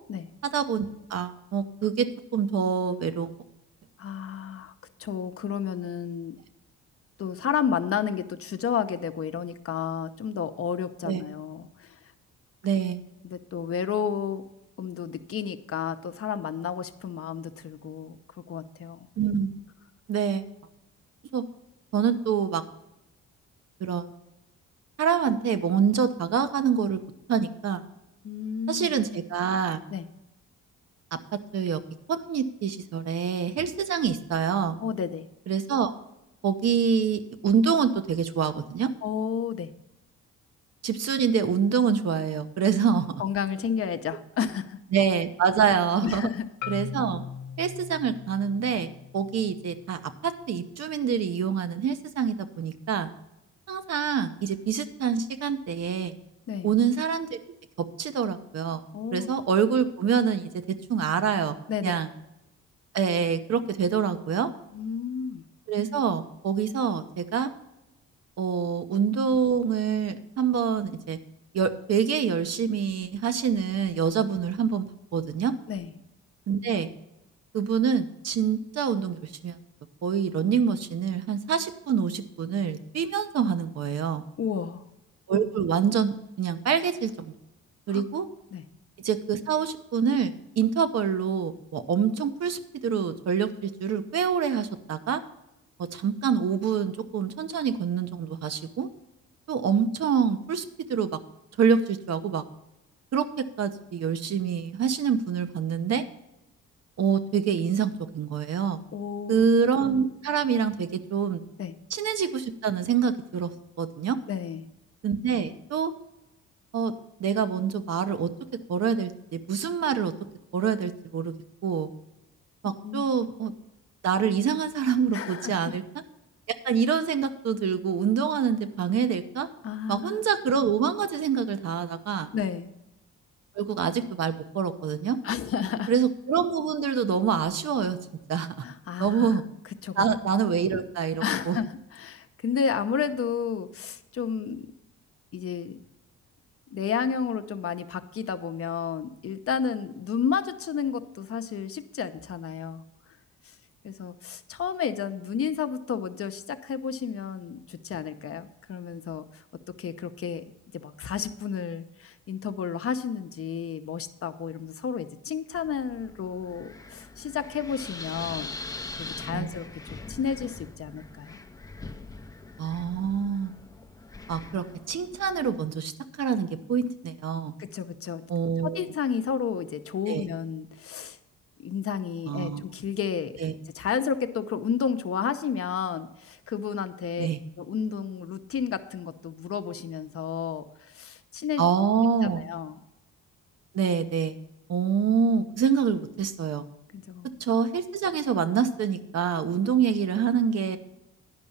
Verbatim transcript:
네. 하다 보니까 어 그게 쪼끔 더 외로운 것 같아요. 아 그쵸. 그러면은 또 사람 만나는 게 또 주저하게 되고 이러니까 좀 더 네. 어렵잖아요. 네. 근데 또 외로움도 느끼니까 또 사람 만나고 싶은 마음도 들고 그럴 것 같아요. 음. 네. 그래서 저는 또 막 그런 사람한테 먼저 다가가는 거를 못하니까 사실은 음. 제가 네. 아파트 여기 커뮤니티 시설에 헬스장이 있어요. 어 네네. 그래서 거기 운동은 또 되게 좋아하거든요. 어 네. 집순이인데 운동은 좋아해요. 그래서 건강을 챙겨야죠. 네 맞아요. 그래서 헬스장을 가는데 거기 이제 다 아파트 입주민들이 이용하는 헬스장이다 보니까 항상 이제 비슷한 시간대에 네. 오는 사람들이 이제 겹치더라고요. 어. 그래서 얼굴 보면은 이제 대충 알아요. 네네. 그냥 예예 그렇게 되더라고요. 음. 그래서 거기서 제가 어 운동을 한 번 이제 열 되게 열심히 하시는 여자분을 한 번 봤거든요. 네. 근데 그분은 진짜 운동 열심히 하세요. 거의 러닝머신을 한 사십 분, 오십 분을 뛰면서 하는 거예요. 우와. 얼굴 완전 그냥 빨개질 정도로. 그리고 네. 이제 그 사오십 분을 인터벌로 뭐 엄청 풀스피드로 전력 질주를 꽤 오래 하셨다가 뭐 잠깐 오 분 쪼끔 천천히 걷는 정도 하시고 또 엄청 풀스피드로 막 전력 질주하고 막 그렇게까지 열심히 하시는 분을 봤는데 어 되게 인상적인 거예요. 오. 그런 사람이랑 되게 좀 네. 친해지고 싶다는 생각이 들었거든요. 네. 근데 또 어 내가 먼저 말을 어떻게 걸어야 될지 무슨 말을 어떻게 걸어야 될지 모르겠고 막 음. 좀 어 '나를 이상한 사람으로 보지 않을까?' 약간 이런 생각도 들고 '운동하는 데 방해될까?' 막 아. 혼자 그런 오만 가지 생각을 다 하다가 네. 결국 아직도 말 못 걸었거든요. 그래서 그런 부분들도 너무 아쉬워요 진짜. 아 너무 그쵸, 그쵸. '나 나는 왜 이럴까?' 이러고. 근데 아무래도 좀 이제 내향형으로 좀 많이 바뀌다 보면 일단은 눈 마주치는 것도 사실 쉽지 않잖아요. 그래서 처음에 일단 눈인사부터 먼저 시작해 보시면 좋지 않을까요? 그러면서 어떻게 그렇게 이제 막 사십 분을 인터벌로 하시는지 "멋있다."고 이러면서 서로 이제 칭찬으로 시작해 보시면 그래도 자연스럽게 좀 친해질 수 있지 않을까요? 아. 아 그렇게 칭찬으로 먼저 시작하라는 게 포인트네요. 그쵸, 그쵸. 어. 첫인상이 서로 이제 네. 좋으면 인상이 예 아 좀 길게 네. 이제 자연스럽게 또 그런 운동 좋아하시면 그분한테 네. 그 운동 루틴 같은 것도 물어보시면서 친해질 수 어. 있잖아요. 네네. 어 그 생각을 못 했어요. 그죠. 그쵸. 헬스장에서 만났으니까 운동 얘기를 하는 게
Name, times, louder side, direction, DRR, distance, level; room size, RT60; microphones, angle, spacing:
voice 1, 0.5-3.3 11.0-11.2 12.6-13.0 19.2-19.5 20.1-20.5 21.3-21.4 21.9-22.6 23.8-24.1 25.0-27.8 28.7-29.8 31.1-31.8 32.1-34.8 35.5-35.9 36.4-38.9 40.8-43.2 44.9-46.3 46.7-47.2 47.6-53.1 53.7-56.1 56.6-57.4 57.8-58.8 59.1-61.6 61.8-62.1 62.9-64.5 65.7-67.5 68.4-71.2 71.5-74.8 75.1-75.5 76.5-76.9 77.5-79.6 80.0-84.3 85.3-87.3 87.9-88.3 89.0-95.2 95.8-98.9 99.5-101.2 101.6-102.4 103.1-106.0 107.0-108.8 109.3-111.4 111.9-113.5 113.8-114.2 115.0-115.9 116.7-116.9 117.2-118.3 118.7-120.1 120.5-121.3 121.6-121.9 122.6-123.5 124.0-125.8 126.6-129.5 129.9-132.3 133.6-135.2 135.9-138.0 138.3-138.7 139.0-139.4 140.0-141.6 169.3-169.5 172.6-173.5 174.3-175.9 176.2-177.5 178.3-178.9 180.1-180.2 182.3-182.6 183.4-183.5 187.2-187.4 191.6-192.4 193.7-194.4 194.7-196.7 197.4-200.8, right 7 dB, 55° right, 11 dB, 1.0 m, -26 dB
voice 2, 4.0-4.7 5.0-6.4 7.2-12.0 13.2-14.4 14.8-18.2 18.5-19.1 28.2-28.9 29.9-30.1 34.8-35.3 39.0-39.7 43.2-44.8 46.0-46.5 56.5-56.7 58.9-59.3 61.7-61.9 64.7-65.4 75.7-75.9 84.4-84.8 87.9-88.0 88.5-88.6 108.9-109.5 111.6-111.7 114.3-114.7 122.8-123.0 125.1-125.7 129.6-130.2 132.3-132.7 135.2-135.9 138.6-139.3 139.8-140.0 141.2-141.7 141.9-144.7 145.3-145.8 146.7-152.8 153.8-160.4 160.7-168.5 169.0-171.4 177.6-178.2 178.6-181.2 181.6-183.4 183.7-187.3 187.6-191.6 192.2-192.8 196.9-197.3, left 7 dB, 50° left, 9 dB, 0.8 m, -31 dB
Marimba xylophone, 46.6-50.8, left 8 dB, 75° left, 0.5 m, -40 dB
Wind, 165.5-175.7, left 3 dB, 10° left, 0.6 m, -42 dB
11.0 x 5.3 x 7.1 m, 0.91 s
cardioid pair, 90°, 30 cm